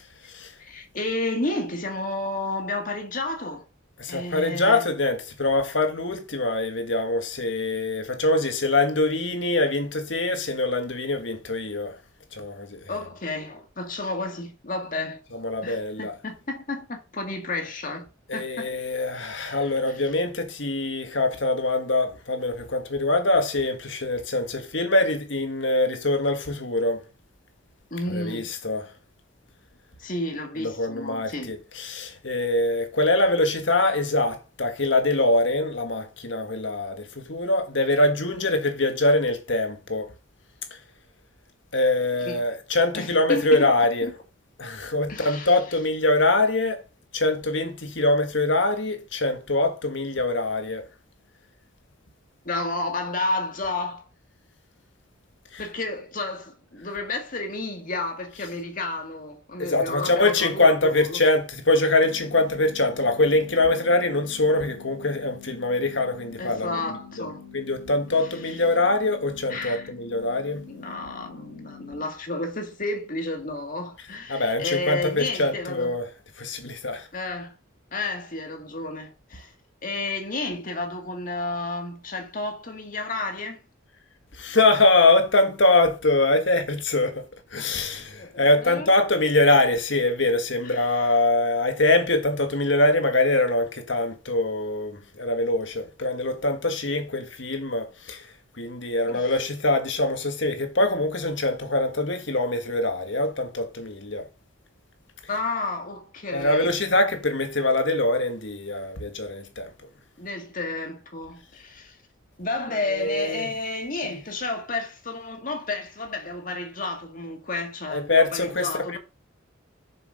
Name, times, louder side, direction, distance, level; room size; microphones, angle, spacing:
voice 1, 0.6-3.6 4.1-4.9 12.9-15.2 15.6-18.1 18.3-18.7 19.4-19.9 27.9-28.5 30.0-31.5 42.2-42.4 42.9-43.7 44.0-44.1 45.1-45.6 52.5-54.0 55.6-61.2 66.4-67.4 69.5-69.9 70.7-76.0 77.1-77.5 77.9-79.5 79.8-83.6 88.2-88.9 90.6-91.1 99.1-99.3 105.3-106.7 110.2-112.0 112.4-119.0, left 2 dB, 40° left, 2.0 m, -31 dB
voice 2, 4.0-12.0 12.3-12.9 15.3-16.1 18.3-27.0 28.1-28.9 30.6-40.1 40.7-40.8 41.7-44.1 44.6-46.8 47.1-50.9 55.5-55.6 59.6-67.3 67.5-70.6 74.3-76.1 76.4-77.1 84.4-87.3 87.5-98.3 98.6-104.3 106.3-109.7 112.9-113.5 117.9-119.0, left 2 dB, 65° left, 1.8 m, -23 dB
sound 1, 62.0-72.0, left 7 dB, 85° left, 2.2 m, -45 dB
7.2 x 6.2 x 5.1 m
head